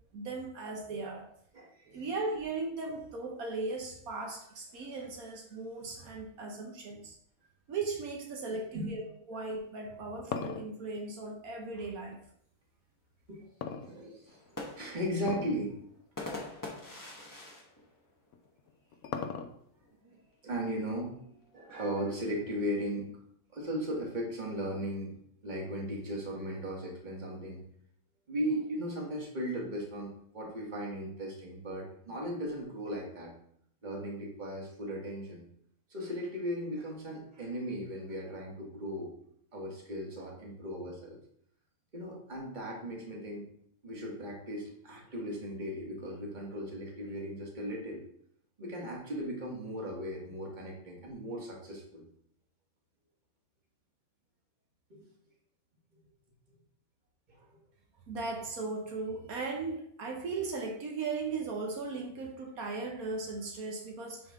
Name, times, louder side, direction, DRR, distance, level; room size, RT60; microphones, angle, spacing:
voice 1, 0.1-1.3 1.9-7.2 7.7-9.0 9.3-12.2 58.1-64.3, right 3 dB, 80° right, 1 dB, 1.4 m, -37 dB
voice 2, 1.5-1.8 8.5-9.0 13.3-13.5 13.9-14.4 14.8-15.8 16.8-16.9 17.4-17.5 20.1-23.1 23.5-25.1 25.4-27.6 28.3-33.3 33.8-35.4 35.9-39.1 39.5-41.2 41.9-43.4 43.8-48.0 48.6-52.0 54.9-55.1 57.3-57.5, equal, 30° right, -2 dB, 1.7 m, -37 dB
sound 1, 9.8-12.2 13.6-14.5 15.2-15.6 16.0-16.1 16.8-17.0 18.3-19.8, left 6 dB, 75° left, 1.1 m, -39 dB
sound 2, 14.3-18.9 19.3-19.4 19.7-20.2 21.0-22.5, left 2 dB, 15° left, 1.2 m, -45 dB
10.5 x 3.6 x 3.6 m, 0.66 s
omnidirectional pair, 1.5 m